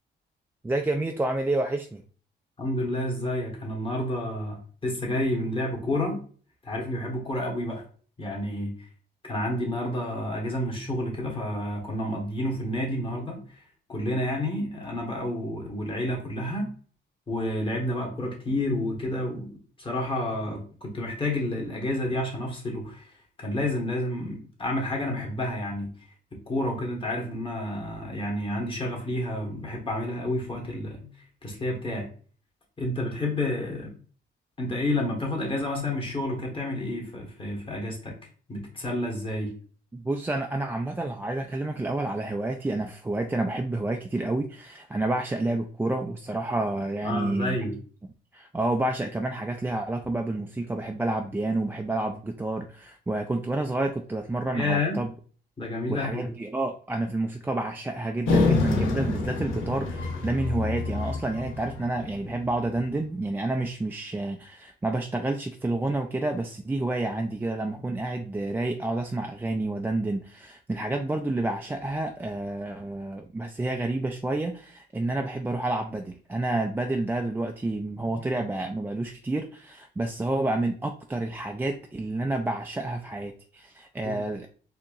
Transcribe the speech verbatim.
ازيك يا ميتو؟ عامل ايه؟ وحشني. الحمد لله. ازيك؟ انا النهارده لسه جاي من لعب كوره. انت عارفني بحب الكوره قوي بقى يعني. كان عندي النهارده اجازه من الشغل كده، فكنا مقضيينه في النادي النهارده كلنا، يعني انا بقى و- والعيله كلها. ولعبنا بقى كوره كتير وكده. بصراحه كنت محتاج ال- الاجازه دي عشان افصل. كان لازم لازم اعمل حاجه انا بحبها يعني. الكوره وكده، انت عارف ان انا يعني عندي شغف ليها، بحب اعملها قوي في وقت التسليه بتاعي. انت بتحب انت ايه لما بتاخد اجازه مثلا من الشغل وكده؟ بتعمل ايه في, في, في اجازتك؟ بتتسلى ازاي؟ بص، انا انا عامه لو عايز اكلمك الاول على هواياتي، انا في هواياتي انا بحب هوايات كتير قوي. انا بعشق لعب الكوره والصراحه اه، يعني. زي اه، بعشق كمان حاجات ليها علاقه بقى بالموسيقى، بحب العب بيانو وبحب العب جيتار. وكنت وانا صغير كنت بتمرن على ياه، الطبل ده جميل والحاجات قوي. دي. اه، انا في الموسيقى بعشقها جدا جدا جدا، بالذات الجيتار. ده من هواياتي انا اصلا، يعني انت عارف ان انا يعني بحب اقعد ادندن، يعني انا مش مش ما بشتغلش في الغنى وكده، بس دي هواية عندي كده لما اكون قاعد رايق اقعد اسمع اغاني ودندن. من الحاجات برضو اللي بعشقها، آه، بس هي غريبة شوية، ان انا بحب اروح العب بدل. انا البدل ده دلوقتي هو طلع بقى ما بقالوش كتير، بس هو بقى من اكتر الحاجات اللي انا بعشقها في حياتي. آه،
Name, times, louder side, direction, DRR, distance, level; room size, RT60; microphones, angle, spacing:
voice 1, 0.6-2.0 39.9-47.6 48.3-55.1 55.9-84.5, right 2 dB, 10° right, 3 dB, 0.3 m, -29 dB
voice 2, 2.6-6.2 6.6-7.8 8.2-8.7 9.2-13.4 13.9-16.7 17.3-19.5 19.8-23.1 23.4-25.9 26.5-31.0 31.4-32.1 32.8-33.9 34.6-38.1 38.5-39.5 47.0-47.7 54.5-55.0 55.6-56.3 84.0-84.2, left 1 dB, 25° left, -1 dB, 1.5 m, -30 dB
sound 1, 58.3-62.8, left 3 dB, 85° left, 0.9 m, -27 dB
4.5 x 2.9 x 2.4 m, 0.43 s
cardioid pair, 90°, 20 cm